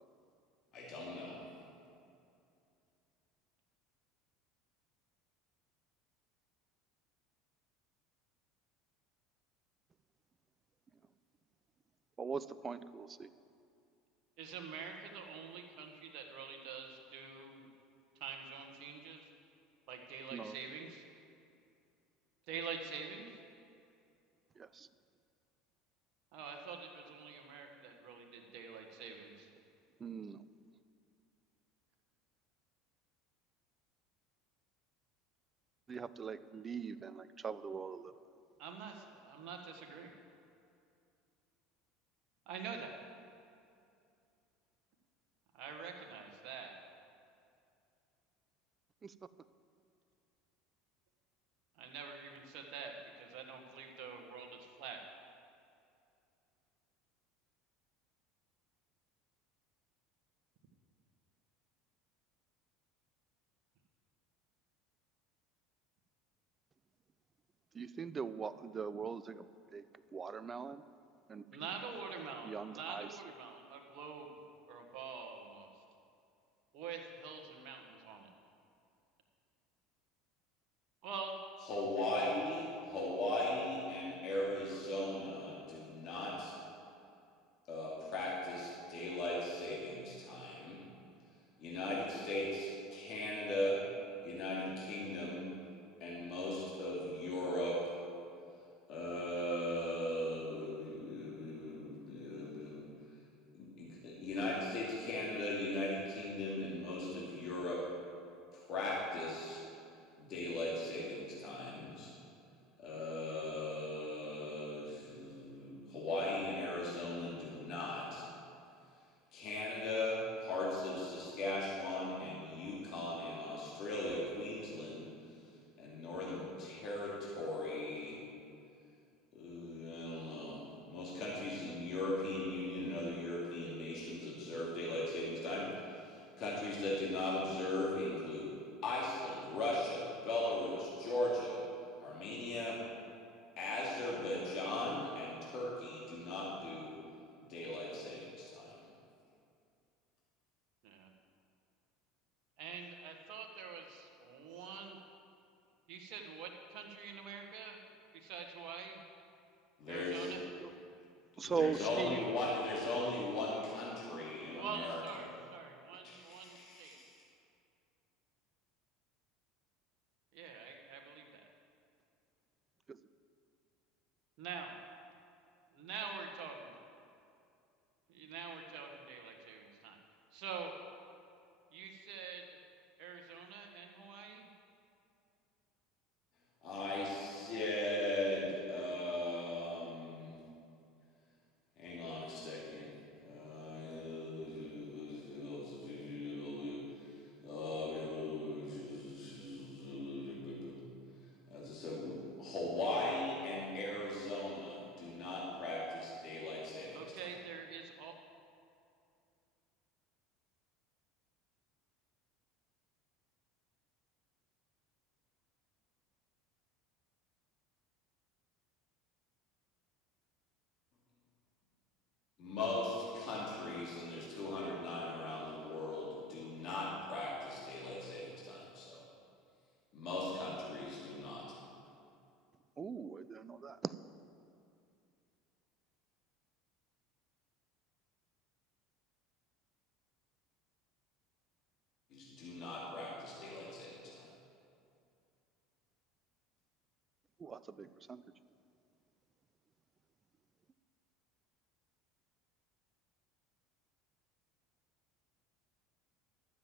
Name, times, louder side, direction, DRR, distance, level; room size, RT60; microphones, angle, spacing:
voice 1, 0.7-1.4 81.7-86.5 87.7-90.8 91.6-93.8 94.2-95.5 96.0-97.8 98.9-102.9 103.5-107.8 108.5-109.6 110.2-112.1 112.8-118.2 119.3-125.1 125.8-128.2 129.3-138.5 138.8-141.6 142.0-142.8 143.6-146.9 147.4-148.9 159.8-160.3 161.4-165.2 166.0-167.1 186.6-190.3 191.8-192.9 193.2-200.8 201.5-207.0 222.4-229.0 229.9-231.4 242.1-244.3, left 1 dB, 50° left, -5 dB, 2.7 m, -39 dB
voice 2, 12.2-13.3 20.3-20.6 24.6-24.9 30.0-30.4 35.9-38.1 49.0-49.1 67.7-69.5 69.7-69.8 70.1-70.8 71.3-71.7 72.4-73.1 160.6-160.7 161.4-162.2 172.9-173.0 232.8-234.0 247.4-248.2, right 5 dB, 30° right, 15 dB, 0.5 m, -41 dB
voice 3, 14.4-17.7 18.2-19.2 19.9-21.0 22.5-23.4 26.3-29.5 38.6-40.1 42.5-42.9 45.5-46.8 51.8-55.0 71.5-75.8 76.7-78.3 81.0-81.4 150.8-151.1 152.6-155.0 155.9-157.8 158.1-159.0 159.9-160.4 164.5-167.0 170.3-171.5 174.4-174.8 175.7-176.7 178.1-180.0 180.3-180.7 181.7-182.6 183.0-184.5 206.9-208.1, right 6 dB, 55° right, 3 dB, 1.7 m, -46 dB
12.5 x 7.6 x 7.6 m, 2.5 s
figure-of-eight pair, 70°, 0 cm